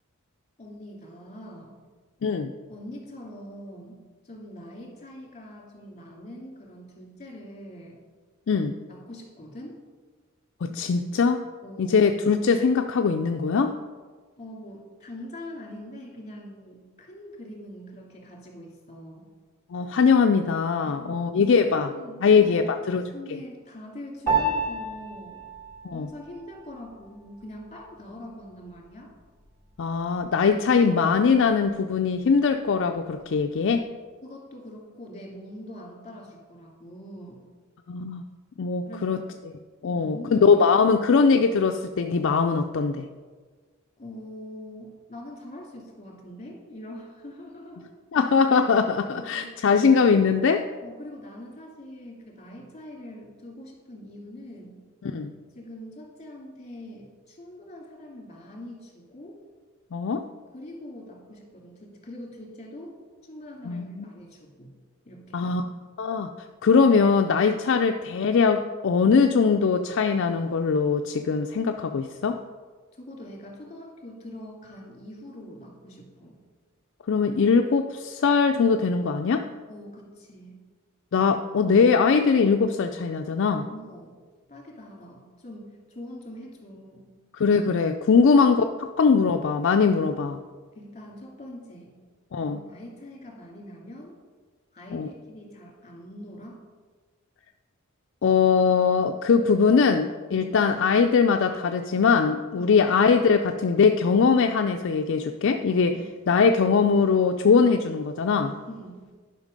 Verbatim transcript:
언니, 나 응. 언니처럼 좀 나이 차이가 좀 나는 그런 둘째를 응. 낳고 싶거든? 어, 진짜? 어, 이제 둘째 생각하고 있는 거야? 어, 뭐, 당장은 아닌데, 그냥 큰 그림은 그렇게 가지고 있어. 어, 환영합니다. 어, 얘기해봐. 다 어, 얘기해봐. 들어줄게. 근데 다들 주변에서 어. 엄청 힘들 거라고 그냥 빨리 낳으라고 한단 말이야? 아, 나이 차이 많이 나는 부분이 힘들 거라고 그렇게 얘기해? 그것도 그렇고, 내 몸도 안 따라줄 거라고. 아, 뭐, 그래서 그렇지. 어, 그 너 너무 마음은 그런 얘기 들었을 때 네 마음은 어떤데? 어, 나는 잘할 수 있을 것 같은데? 이런. 자신감 있는데? 어, 그리고 나는 사실 그 나이 차이를 두고 싶은 이유는 응. 지금 첫째한테 충분한 사랑을 많이 주고, 어? 그리고 낳고 싶거든. 둘, 그리고 둘째도 충분한 사랑을 음. 많이 주고, 이렇게. 아, 아, 그러면 나이 차를 대략 어느 정도 차이 나는 걸로 지금 생각하고 있어? 적어도 애가 초등학교 들어간 이후로 낳고 싶어. 그러면 일곱 살 정도 되는 거 아니야? 어, 그치. 나, 어, 내 아이들이 일곱 살 차이 나잖아. 어머, 딱이다. 나 좀 조언 좀 해줘. 그래, 그래. 궁금한 거 팍팍 물어봐. 많이 물어봐. 일단 첫 번째, 어, 나이 차이가 많이 나면 어. 아이들끼리 잘 안 놀아? 어, 그 부분은 일단 아이들마다 다르지만 우리 아이들 같은 내 경험에 한해서 얘기해 줄게. 이게 나의 경험으로 조언해 주는 거잖아. 응.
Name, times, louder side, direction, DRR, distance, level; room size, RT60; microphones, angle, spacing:
voice 1, 0.6-1.8 2.7-8.0 8.9-9.8 11.6-12.1 14.4-19.2 20.8-21.1 21.6-22.7 23.1-25.4 25.9-29.1 34.2-37.4 38.9-39.3 39.8-40.9 44.0-47.9 49.1-49.6 50.8-54.8 55.5-59.4 60.5-63.0 63.2-64.7 65.1-65.5 72.9-76.4 79.7-80.6 83.7-84.2 84.5-87.1 90.7-92.0 92.4-94.2 94.7-96.6 100.3-100.5 102.6-102.8 105.9-106.0 108.7-109.1, left 1 dB, 35° left, -1 dB, 2.4 m, -43 dB
voice 2, 2.2-2.5 8.5-8.7 10.6-11.4 11.8-13.7 19.7-21.9 22.2-23.0 25.8-26.1 29.8-33.8 37.9-38.2 38.6-39.2 39.8-43.1 48.1-50.7 55.0-55.3 59.9-60.2 63.7-63.9 65.3-65.6 66.0-66.3 66.6-72.4 77.1-79.5 81.1-83.7 87.4-90.4 92.3-92.6 94.9-95.1 98.2-105.9 106.3-108.6, left 5 dB, 60° left, 5 dB, 0.4 m, -21 dB
Piano, 24.3-33.9, right 3 dB, 10° left, 2.3 m, -34 dB
10.5 x 5.7 x 5.2 m, 1.4 s
head